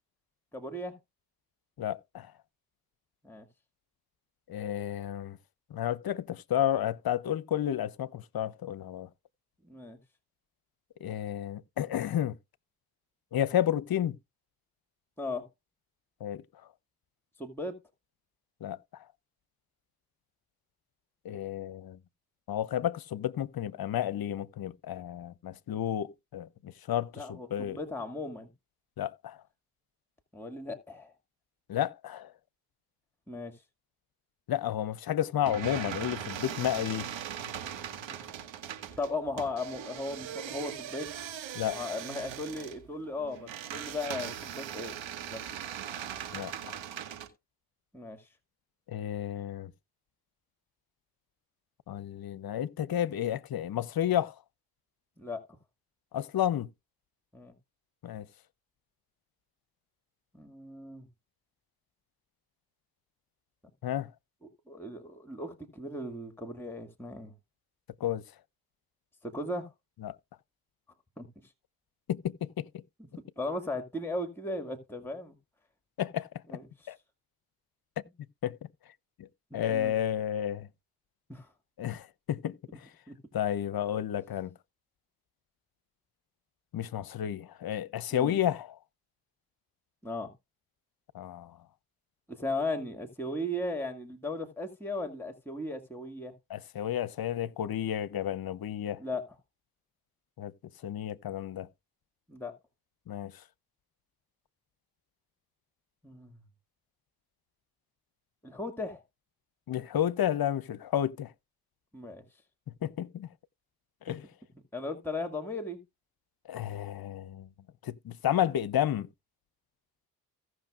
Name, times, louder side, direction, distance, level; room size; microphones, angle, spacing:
voice 1, 0.5-1.0 3.2-3.5 9.6-10.0 15.2-15.5 17.4-17.8 27.1-28.5 30.3-31.1 33.3-33.5 38.1-38.4 39.0-41.1 41.6-45.0 45.2-45.4 47.9-48.2 55.2-55.4 57.3-57.5 60.3-61.1 64.4-67.3 69.2-69.7 71.2-71.3 73.4-75.4 76.5-76.7 79.7-80.0 81.3-81.5 83.1-83.2 88.1-88.4 90.0-90.3 92.3-96.3 99.0-99.2 102.3-102.5 106.0-106.4 108.4-109.0 111.9-112.2 114.7-115.8, left 2 dB, 5° left, 2.2 m, -37 dB
voice 2, 1.8-2.3 4.5-5.4 5.7-9.1 11.0-12.4 13.3-14.2 16.2-16.4 18.6-18.8 21.2-22.0 22.5-27.8 29.0-29.4 31.7-32.3 34.5-37.1 41.6-41.8 46.3-46.8 48.9-49.7 51.9-54.3 56.1-56.7 58.0-58.3 63.8-64.1 68.0-68.2 70.0-70.1 72.1-72.7 76.0-76.3 76.9-77.0 78.4-78.6 79.2-79.3 79.5-80.7 81.8-82.5 83.3-84.5 86.7-88.8 91.1-91.5 96.5-99.0 100.4-100.5 100.8-101.7 103.1-103.3 109.7-111.3 112.8-113.3 114.0-114.2 116.5-117.5 117.8-119.1, left 11 dB, 50° left, 0.8 m, -31 dB
sound 1, 35.4-47.3, right 9 dB, 65° right, 1.8 m, -40 dB
17.0 x 6.2 x 2.5 m
hypercardioid pair, 45°, 49 cm